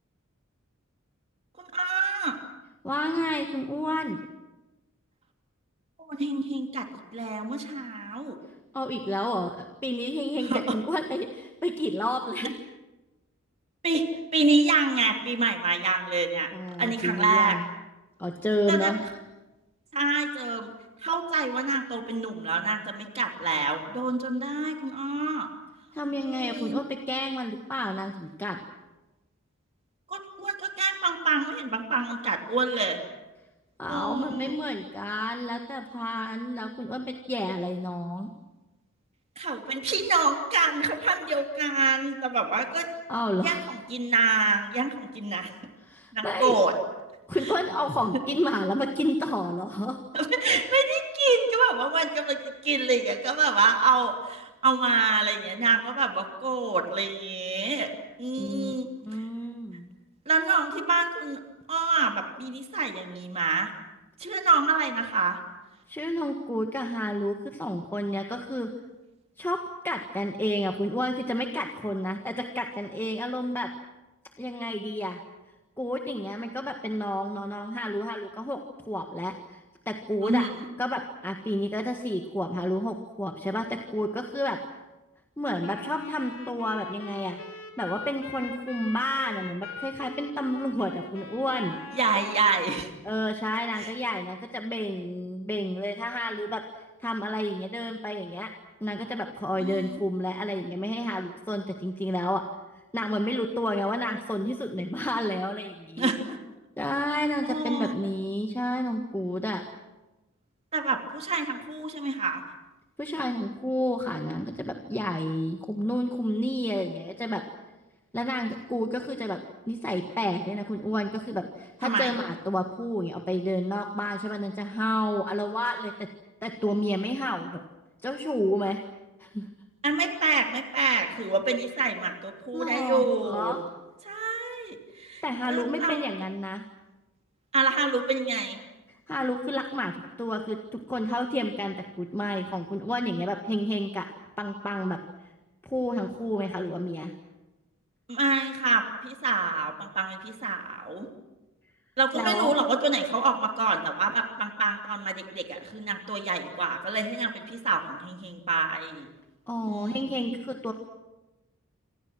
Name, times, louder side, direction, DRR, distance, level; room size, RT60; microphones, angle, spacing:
voice 1, 1.6-2.4 6.0-6.8 7.1-8.4 10.4-10.6 12.4-12.5 13.8-14.0 14.3-16.5 16.8-17.6 18.7-18.9 19.9-20.7 21.0-25.5 26.2-26.8 30.1-33.0 33.9-34.5 39.4-42.9 43.4-45.5 46.1-46.7 47.4-47.5 50.1-57.9 58.2-58.9 60.3-61.4 61.7-63.7 64.2-65.4 80.2-80.5 91.9-92.9 93.8-93.9 99.6-100.0 106.0-106.4 107.4-108.0 110.7-112.4 121.8-122.1 129.8-133.5 134.0-136.0 137.5-138.6 148.1-151.1 152.0-159.1 159.6-160.1, right 4 dB, 30° right, 3 dB, 3.0 m, -26 dB
voice 2, 2.8-4.2 8.7-12.5 16.5-17.7 18.2-19.0 25.9-28.6 33.8-38.3 43.1-43.6 45.9-46.5 47.3-50.0 58.4-58.7 59.0-59.9 65.9-68.7 69.4-73.7 74.4-75.2 75.8-78.6 78.9-79.6 79.8-80.5 80.8-84.6 85.4-87.4 87.8-91.8 93.0-96.6 97.0-98.5 98.8-102.4 102.9-106.1 106.8-109.6 113.0-117.4 118.1-119.4 119.7-126.1 126.4-127.6 128.0-128.8 129.2-129.5 132.5-133.6 135.2-136.6 139.1-144.1 144.4-145.0 145.6-147.1 152.1-152.5 159.5-160.7, equal, 10° left, 3 dB, 1.7 m, -30 dB
Wind instrument woodwind instrument, 85.6-92.6, left 5 dB, 90° left, 3.7 m, -41 dB
28.5 x 26.5 x 6.2 m, 1.0 s
head